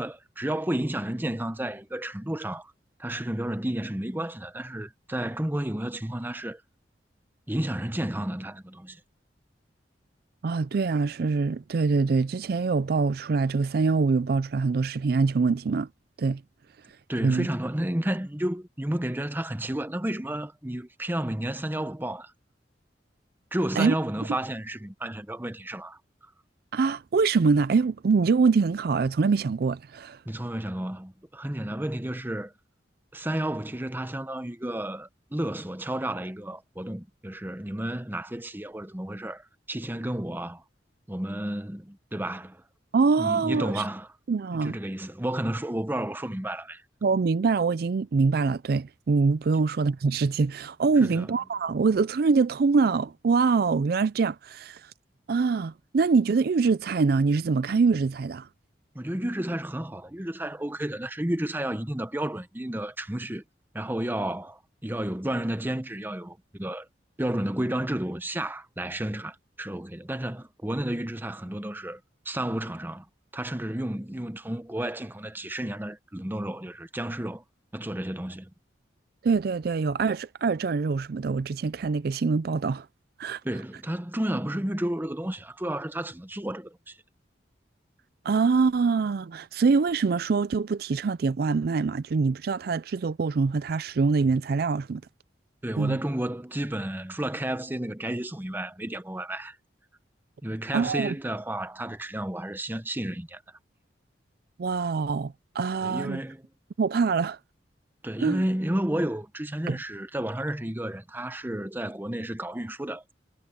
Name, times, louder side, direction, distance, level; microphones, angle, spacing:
voice 1, 0.0-2.7 3.0-6.6 7.5-9.0 17.1-22.3 23.5-26.3 30.3-32.5 33.1-40.6 41.1-42.6 43.2-44.1 44.5-46.8 51.0-51.3 58.9-63.4 63.7-66.9 67.2-73.1 73.3-77.4 77.7-78.5 83.4-87.0 95.6-99.6 100.4-103.4 105.8-106.5 108.0-113.0, right 1 dB, 10° right, 0.9 m, -32 dB
voice 2, 10.4-15.9 16.2-16.4 17.2-17.5 23.8-23.9 26.7-30.2 42.9-43.8 44.3-44.8 47.0-54.8 55.3-58.5 79.2-82.9 83.2-83.4 88.2-95.0 95.8-96.0 100.7-101.1 104.6-106.2 106.8-107.4 108.2-108.4 109.7-109.8, right 4 dB, 55° right, 0.4 m, -24 dB
head